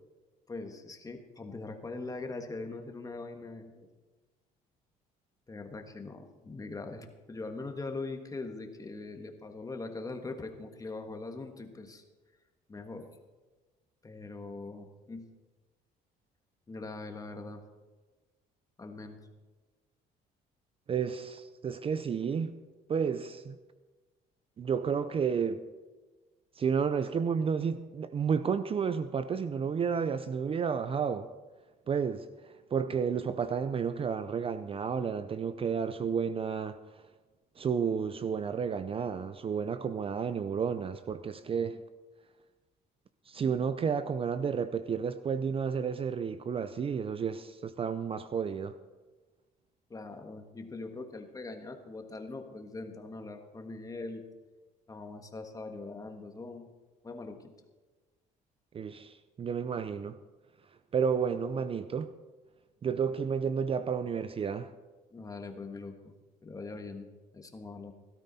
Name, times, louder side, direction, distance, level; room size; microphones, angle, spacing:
voice 1, 0.5-3.9 5.5-12.0 12.7-13.1 14.0-15.2 16.7-17.6 18.8-19.2 49.9-54.2 54.9-56.7 57.0-57.5 65.1-66.1 66.4-67.9, left 3 dB, 20° left, 1.5 m, -42 dB
voice 2, 20.9-22.6 22.9-23.6 24.6-25.6 26.6-31.3 31.9-36.8 37.6-41.8 43.3-48.7 58.7-60.2 60.9-62.1 62.8-64.7, right 6 dB, 35° right, 0.5 m, -31 dB
17.0 x 13.0 x 4.2 m
cardioid pair, 110°, 17 cm